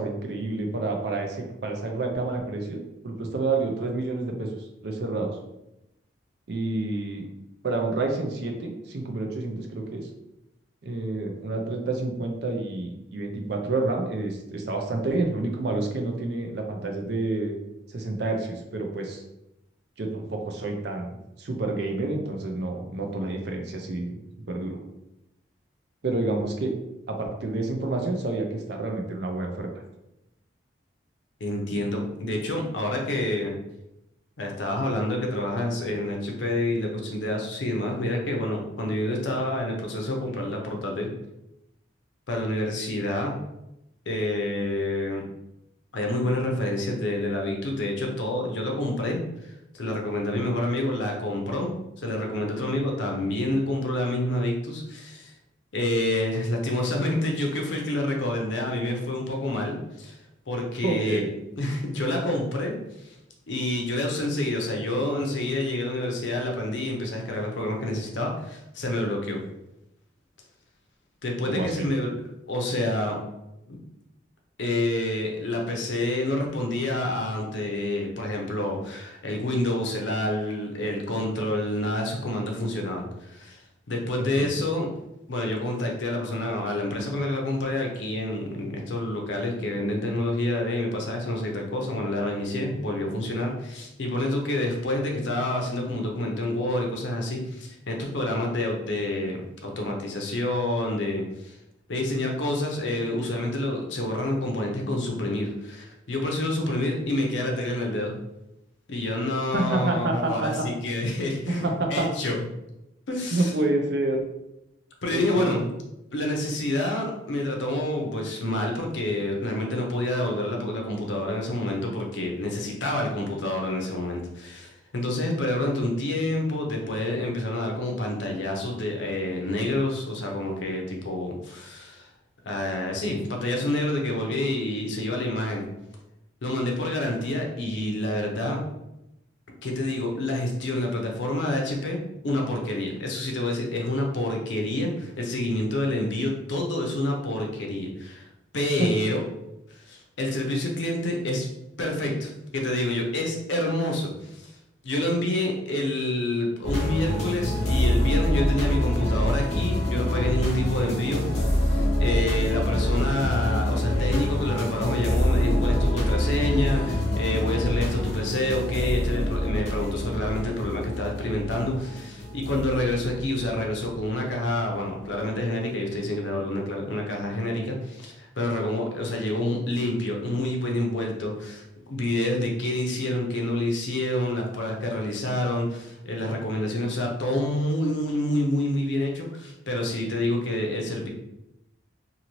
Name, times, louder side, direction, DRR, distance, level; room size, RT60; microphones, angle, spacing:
voice 1, 0.0-4.5 4.8-5.4 6.5-7.3 7.6-10.1 10.8-17.6 17.9-19.2 20.0-24.2 24.5-24.8 26.0-26.7 27.1-29.7 60.8-61.3 71.5-71.9 84.2-84.6 109.5-110.7 111.6-112.1 113.3-114.2 115.1-115.6 137.4-137.5 148.8-148.9, right 2 dB, 55° right, 3 dB, 0.5 m, -28 dB
voice 2, 31.4-33.5 34.4-41.1 42.3-43.3 44.1-45.2 45.9-51.7 52.0-55.3 55.7-60.2 60.5-61.2 61.5-62.7 63.0-63.1 63.5-69.4 71.2-72.1 72.5-73.2 73.7-73.8 74.6-83.6 83.9-84.9 85.3-101.6 101.9-108.1 108.9-112.4 113.1-113.5 115.0-115.7 116.1-132.1 132.4-135.6 136.4-138.6 139.6-148.3 148.5-149.2 149.7-151.5 151.8-154.5 154.8-191.1, left 1 dB, 70° left, 1 dB, 0.6 m, -28 dB
sound 1, 156.6-174.3 175.0-175.2, left 1 dB, 35° left, 0.7 m, -25 dB
2.7 x 2.6 x 3.0 m, 0.88 s
head